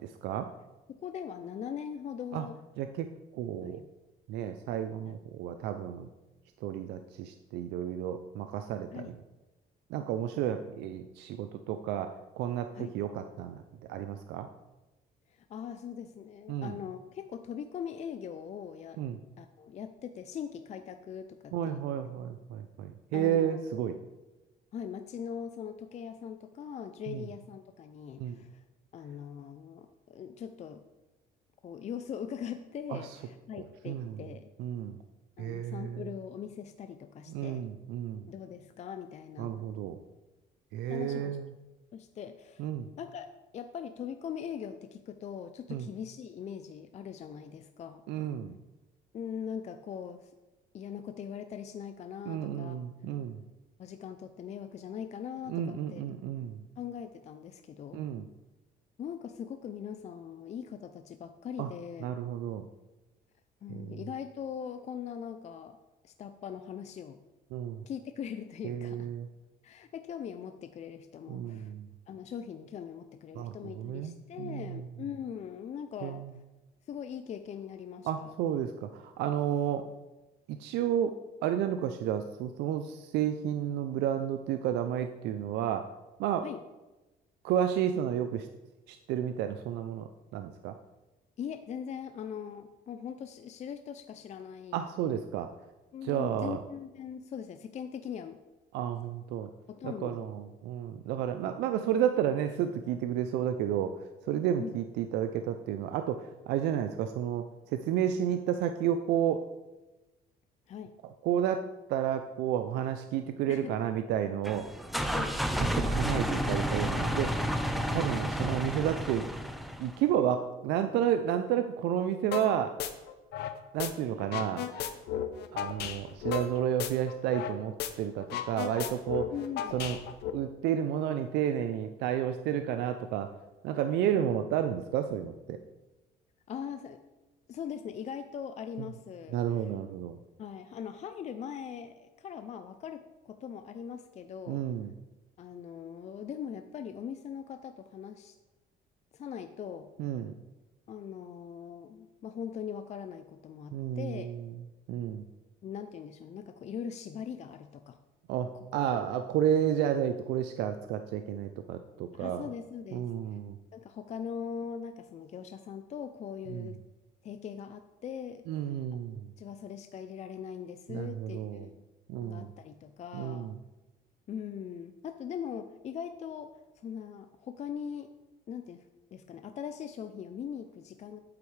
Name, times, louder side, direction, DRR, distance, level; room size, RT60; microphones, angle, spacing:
voice 1, 0.9-2.6 3.6-3.9 5.0-5.2 8.9-9.1 12.8-12.9 15.3-19.0 19.4-21.8 23.1-23.6 24.7-28.6 28.9-30.8 31.6-34.5 35.4-37.6 38.3-39.6 40.9-41.4 41.9-42.7 43.0-48.0 49.1-50.3 50.7-52.8 53.8-56.0 56.8-58.0 59.0-62.2 63.6-65.8 66.0-67.2 67.9-69.1 69.6-71.7 72.1-76.2 76.9-78.3 86.4-86.6 91.4-94.8 95.9-98.4 99.7-100.2 104.6-104.8 110.7-110.9 113.5-113.7 115.1-115.4 129.3-129.8 136.5-137.0 137.5-139.4 140.4-144.6 145.4-148.3 149.1-149.9 150.9-154.3 155.6-158.0 158.5-158.7 158.9-159.0 162.2-163.1 163.7-166.8 167.2-168.9 169.4-171.7 172.2-173.5 174.3-178.1 178.5-178.8 179.1-181.2, left 8 dB, 40° left, 9 dB, 0.5 m, -41 dB
voice 2, 2.8-3.1 3.3-3.8 4.3-6.1 6.6-9.2 9.9-13.6 13.9-14.5 16.5-16.8 19.0-19.2 21.5-24.0 27.1-27.2 28.2-28.4 32.9-33.2 33.6-34.2 34.6-35.0 35.4-36.0 37.3-38.3 39.4-40.0 40.7-41.5 42.6-42.9 45.7-45.9 48.1-48.6 52.3-53.4 55.5-56.6 57.9-58.2 61.6-61.7 62.0-62.7 63.7-64.0 67.5-67.8 68.6-69.3 71.3-71.9 73.4-74.8 76.0-76.3 78.0-79.9 80.5-81.1 81.4-85.9 86.2-86.5 87.4-88.5 88.9-90.7 94.7-95.5 96.0-96.6 98.7-99.5 99.8-109.4 111.2-114.7 115.6-117.4 117.9-119.3 119.8-122.7 123.7-124.7 125.5-129.3 129.7-130.0 130.3-133.3 133.6-135.6 138.8-138.9 139.3-140.2 144.5-144.9 150.0-150.3 153.7-154.5 154.9-155.2 158.3-162.5 162.9-163.6 166.5-166.7 168.5-169.3 170.9-171.7 172.1-172.5 173.1-173.6, right 10 dB, 85° right, 8 dB, 0.5 m, -31 dB
sound 1, 114.4-120.0, equal, ahead, 0.7 m, -31 dB
sound 2, 122.3-122.5 122.8-123.9 124.2-127.5 127.8-127.9 128.2-130.3, left 10 dB, 75° left, 0.7 m, -34 dB
8.4 x 7.9 x 3.3 m, 1.1 s
cardioid pair, 110°, 17 cm